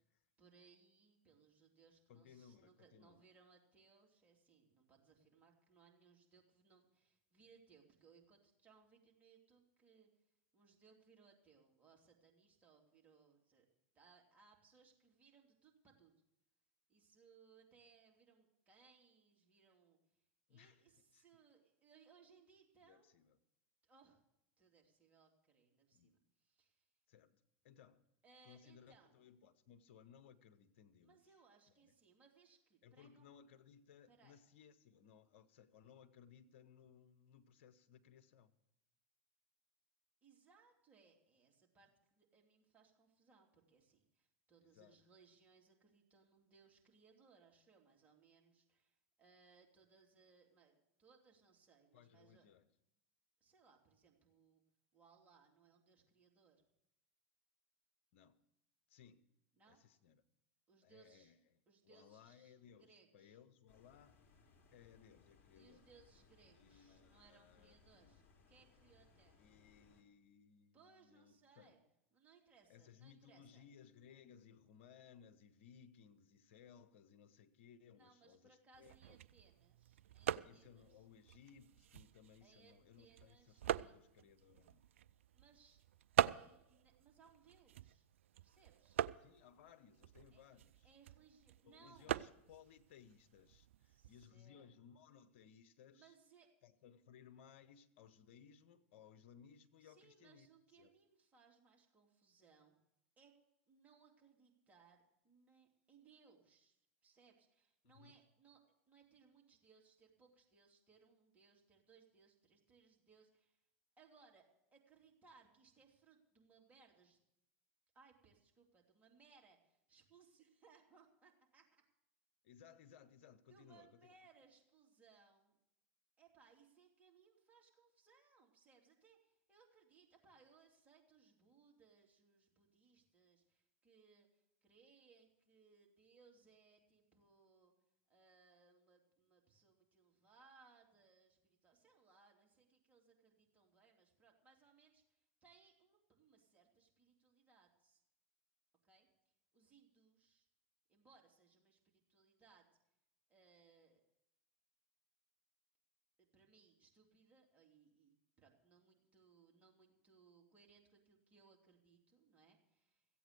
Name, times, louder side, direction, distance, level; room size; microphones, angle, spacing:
voice 1, 0.4-10.1 10.5-13.7 13.9-16.1 16.9-20.0 20.5-23.1 23.8-24.2 24.6-26.9 28.2-29.1 31.0-33.3 34.1-34.4 40.2-52.5 53.4-54.6 54.9-56.6 59.6-59.8 60.7-61.3 61.7-63.4 65.5-68.2 68.5-69.6 70.7-71.8 72.1-73.7 78.0-81.0 82.4-84.0 85.3-85.8 86.3-88.1 88.4-89.1 90.3-90.4 90.8-92.2 93.9-94.7 95.9-96.5 99.8-102.7 103.2-103.3 103.7-105.0 105.2-106.8 107.0-108.6 108.9-113.6 114.0-114.4 114.7-117.2 117.9-121.7 123.5-125.6 126.2-137.7 138.1-148.0 148.8-149.1 149.5-150.5 150.9-152.7 153.3-154.0 156.2-163.0, right 5 dB, 20° right, 3.0 m, -68 dB
voice 2, 2.1-3.2 20.5-20.8 21.1-21.2 22.8-23.4 25.9-26.1 27.1-28.0 28.4-31.2 31.8-31.9 32.8-38.5 44.6-45.0 51.9-52.6 58.1-58.4 58.9-59.3 59.7-60.2 60.8-64.2 64.7-65.9 66.5-68.2 69.4-71.8 72.7-79.2 80.4-84.8 89.2-90.9 91.6-96.1 96.6-100.5 100.8-100.9 107.8-108.2 122.4-124.1, left 8 dB, 65° left, 1.0 m, -63 dB
sound 1, 63.7-70.0, left 4 dB, 35° left, 2.9 m, -69 dB
sound 2, 78.7-94.3, right 11 dB, 75° right, 0.4 m, -44 dB
14.5 x 8.5 x 6.9 m
hypercardioid pair, 90°, 7 cm